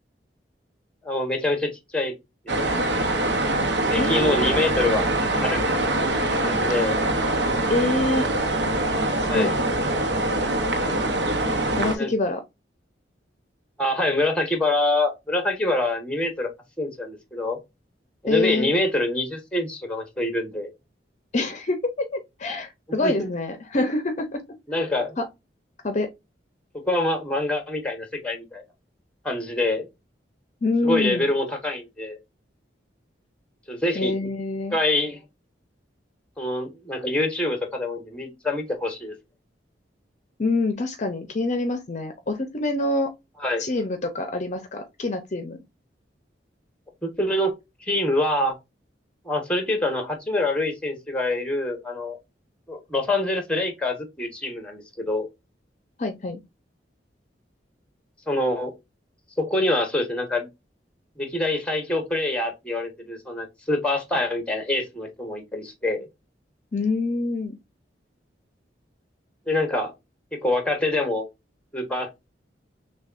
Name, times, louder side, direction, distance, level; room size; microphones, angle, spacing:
voice 1, 1.0-2.1 2.4-2.8 3.9-5.1 5.4-5.6 6.4-7.0 9.3-9.5 10.8-11.1 11.9-12.1 13.8-16.5 16.8-17.6 18.2-20.7 23.0-23.3 24.7-25.1 26.8-28.6 29.2-29.9 30.8-32.2 33.7-34.2 34.7-35.2 36.4-39.1 43.4-43.6 47.0-47.5 47.8-48.5 49.2-52.2 52.7-55.3 58.3-58.7 59.4-60.5 61.2-66.1 69.5-69.9 70.3-71.3 71.7-72.1, left 2 dB, 5° left, 1.0 m, -25 dB
sound 1, 2.5-12.0, right 1 dB, 90° right, 0.8 m, -23 dB
voice 2, 3.9-4.6 7.7-8.3 9.2-9.5 11.8-12.4 18.3-18.7 21.3-24.4 25.2-25.3 25.8-26.1 30.6-31.2 33.9-34.7 40.4-43.1 43.6-45.6 56.0-56.4 66.7-67.6, left 2 dB, 40° left, 0.6 m, -26 dB
6.2 x 2.3 x 2.4 m
head